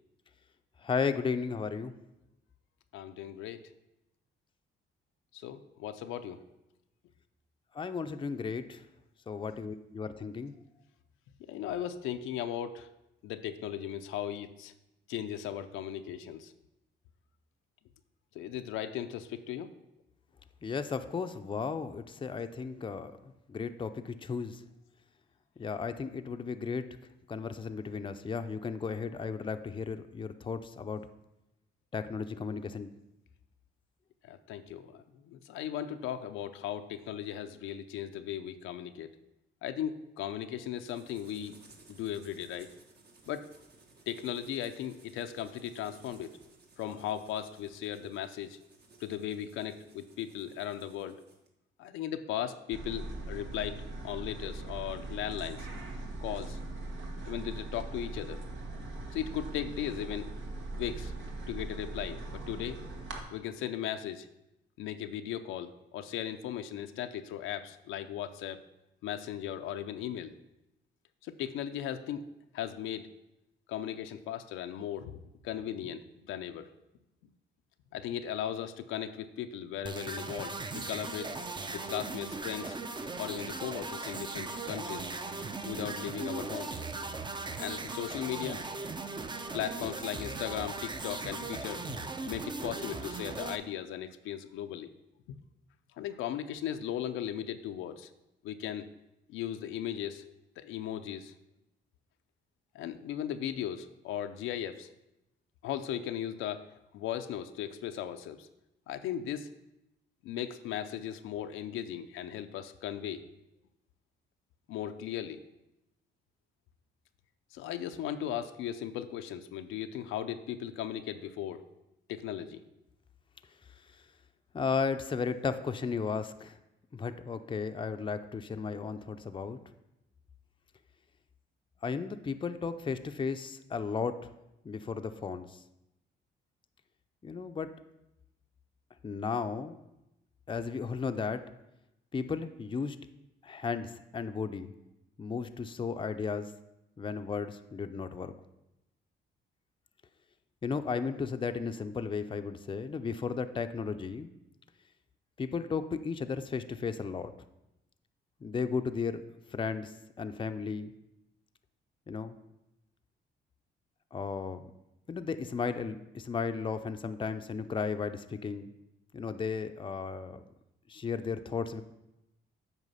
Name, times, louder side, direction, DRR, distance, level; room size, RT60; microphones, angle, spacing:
voice 1, 0.8-1.9 7.7-8.9 9.3-10.5 20.6-24.6 25.6-26.9 27.3-31.0 31.9-32.9 124.5-126.6 126.9-129.6 131.8-134.3 134.6-135.6 137.2-137.7 139.0-139.8 140.5-141.5 142.1-143.0 143.4-144.7 145.2-146.5 147.0-148.3 150.6-154.3 155.4-157.3 158.4-159.2 159.5-160.9 162.1-162.4 164.1-164.6 165.1-168.7 169.1-170.4 170.9-171.8, left 5 dB, 25° left, 8 dB, 0.5 m, -35 dB
voice 2, 2.9-3.6 5.3-6.4 11.4-12.9 13.2-14.7 15.1-16.5 18.3-19.7 34.2-39.2 39.6-41.6 41.9-42.7 43.3-43.5 44.1-46.4 46.8-48.6 49.0-51.2 51.8-55.7 56.2-56.6 57.2-58.5 59.1-60.3 60.7-61.1 61.5-62.8 63.3-64.3 64.8-68.6 69.0-70.3 71.2-72.3 72.5-73.1 73.7-76.7 77.9-81.4 81.7-82.8 83.2-85.1 85.6-86.8 87.6-88.6 89.5-92.0 92.3-94.9 96.0-98.1 98.4-98.9 99.3-100.2 100.6-101.3 102.7-104.9 105.6-106.7 106.9-108.5 108.9-109.5 110.2-113.2 114.7-115.4 117.5-121.6 122.1-122.6, left 10 dB, 90° left, 8 dB, 0.5 m, -37 dB
sound 1, 40.8-51.5, right 3 dB, 55° right, 1.5 m, -60 dB
sound 2, 52.7-63.2, right 2 dB, 75° right, 1.3 m, -40 dB
sound 3, 79.8-93.6, right 3 dB, 25° right, 0.6 m, -38 dB
8.1 x 5.0 x 5.5 m, 0.90 s
cardioid pair, 90°, 20 cm